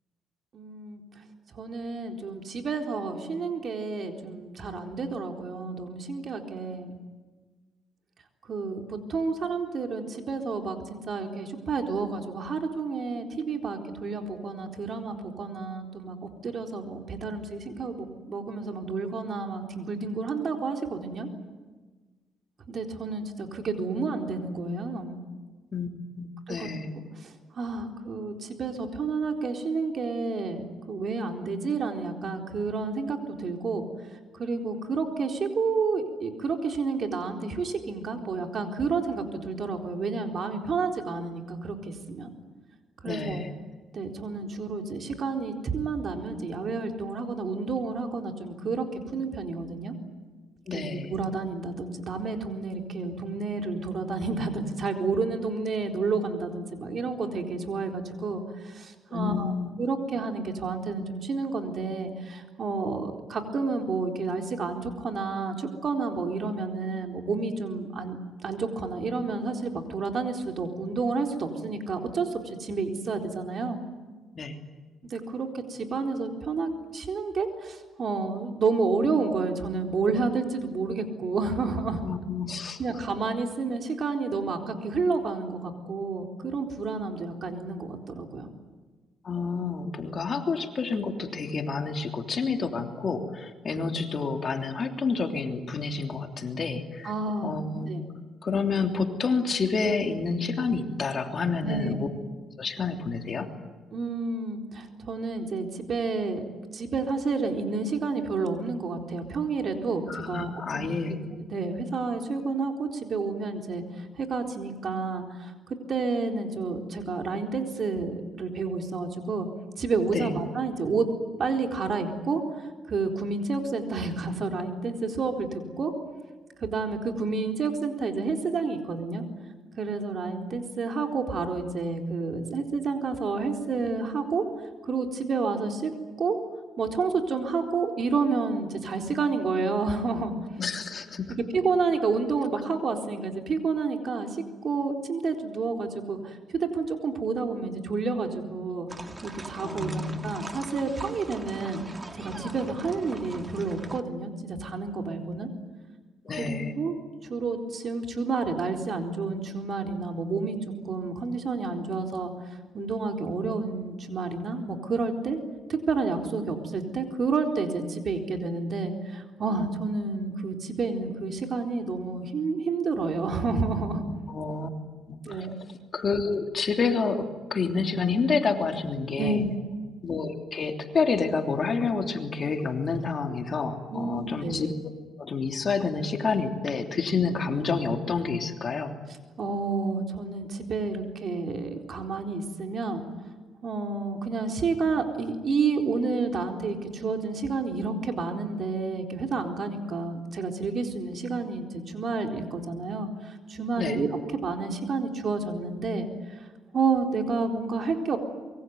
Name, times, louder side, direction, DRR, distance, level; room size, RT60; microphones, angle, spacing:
voice 1, 0.5-1.0 1.6-7.0 8.5-21.3 22.7-25.2 26.5-33.9 34.3-42.3 43.0-43.4 43.9-49.9 50.7-59.5 59.8-68.2 68.4-72.3 72.6-73.8 75.0-82.0 82.8-88.5 97.0-97.6 97.9-98.0 101.6-102.1 103.9-106.4 106.7-115.5 115.9-119.5 119.8-121.1 121.4-125.9 126.6-129.2 129.8-134.4 134.8-135.9 136.2-136.4 136.8-140.3 141.5-144.3 144.6-148.9 149.2-151.8 152.2-155.5 156.4-156.9 157.3-160.6 160.8-162.3 162.7-165.4 165.7-174.0 175.2-175.5 179.2-179.6 183.9-184.6 189.4-193.0 193.6-204.1 204.4-206.1 206.7-208.2, right 4 dB, 50° right, 3 dB, 4.1 m, -30 dB
voice 2, 26.1-26.9 43.0-43.5 50.7-51.1 59.1-59.7 74.4-74.5 82.0-82.8 89.2-97.1 97.4-97.9 98.4-102.1 102.6-103.5 110.1-111.2 120.1-120.3 140.6-141.3 149.6-150.2 156.2-156.8 174.3-174.7 175.1-175.6 175.9-179.4 180.0-184.7 185.2-188.9 203.8-204.0, left 4 dB, 45° left, 4 dB, 3.2 m, -29 dB
sound 1, 148.9-154.0, right 2 dB, 25° right, 2.3 m, -41 dB
25.5 x 23.0 x 9.5 m, 1.3 s
cardioid pair, 90°, 0 cm